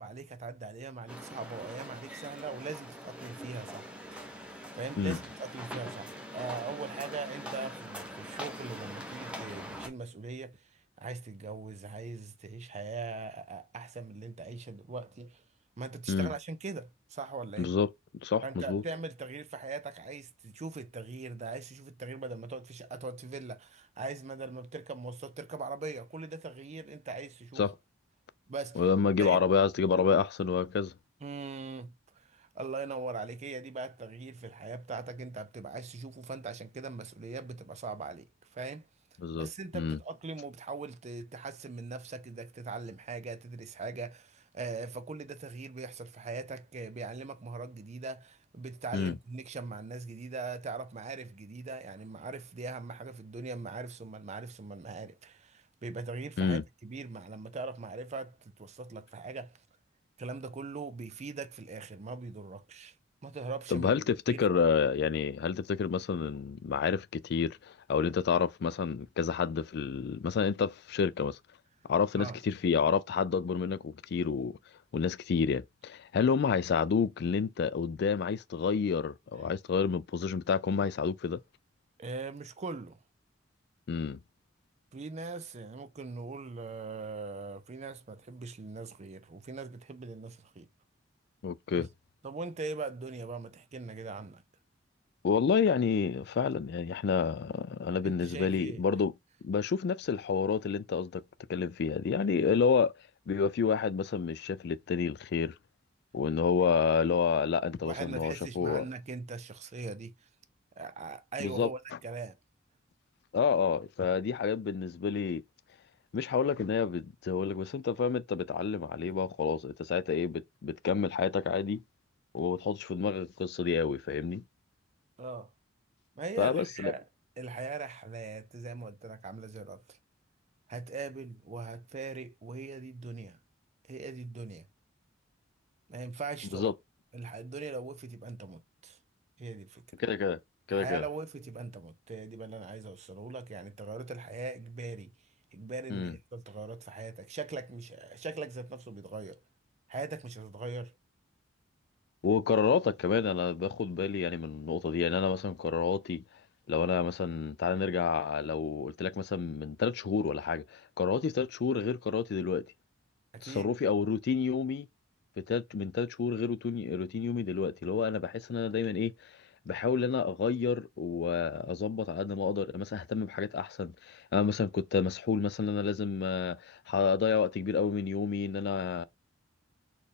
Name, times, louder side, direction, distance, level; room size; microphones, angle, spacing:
voice 1, 0.0-4.3 4.7-10.6 11.0-15.4 15.8-17.7 18.4-27.7 28.5-28.8 29.2-29.4 31.2-38.9 39.4-59.6 60.2-62.9 63.2-63.9 64.3-64.4 72.2-72.4 82.0-83.0 84.9-90.7 91.7-91.9 92.2-94.4 98.0-98.8 107.8-110.1 110.8-112.4 119.0-119.2 125.2-125.5 126.2-127.0 127.4-130.0 130.7-133.4 133.9-134.7 135.9-136.7 137.1-139.0 139.4-139.8 140.7-145.1 145.5-149.4 149.9-150.9 163.3-163.7, right 4 dB, 35° right, 0.5 m, -41 dB
sound 1, 1.1-9.9, equal, 5° right, 0.8 m, -43 dB
voice 2, 17.6-17.9 18.2-18.8 27.6-27.7 28.8-30.9 39.2-39.5 39.7-40.0 48.9-49.1 56.4-56.6 63.7-71.4 71.9-74.6 74.9-81.4 83.9-84.2 91.4-91.9 95.2-99.1 99.4-101.2 101.5-102.9 103.3-105.5 106.1-108.8 111.4-111.7 113.3-115.4 116.1-121.8 122.3-124.4 126.4-126.9 136.5-136.7 140.0-140.4 140.7-141.0 145.9-146.1 152.2-156.2 156.7-162.6 163.4-164.9 165.5-169.1 169.7-179.0, left 6 dB, 60° left, 0.3 m, -29 dB
4.3 x 2.3 x 3.4 m
head